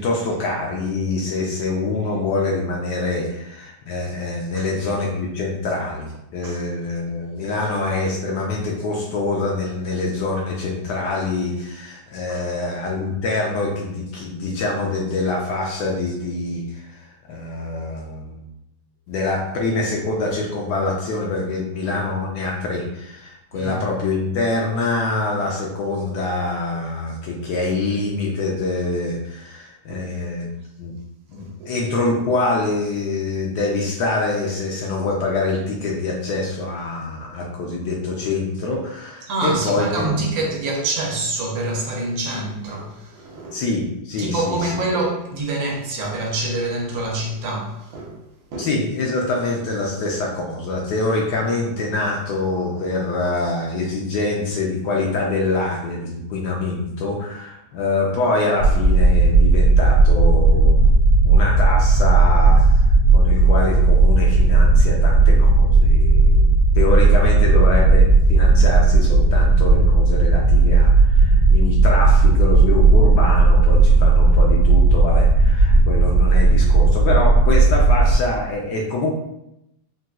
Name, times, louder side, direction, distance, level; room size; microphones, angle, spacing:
voice 1, 0.0-18.5 19.1-30.5 30.8-30.9 31.3-40.2 43.5-44.8 48.6-79.1, left 3 dB, 70° left, 1.1 m, -25 dB
voice 2, 4.5-4.9 6.4-6.6 12.3-12.5 23.5-23.8 29.9-30.1 31.3-31.7 39.3-43.6 44.2-48.2 48.5-48.7, right 2 dB, 80° right, 1.4 m, -26 dB
sound 1, 58.6-78.2, right 3 dB, 60° right, 1.1 m, -14 dB
3.9 x 2.3 x 2.3 m
omnidirectional pair, 2.1 m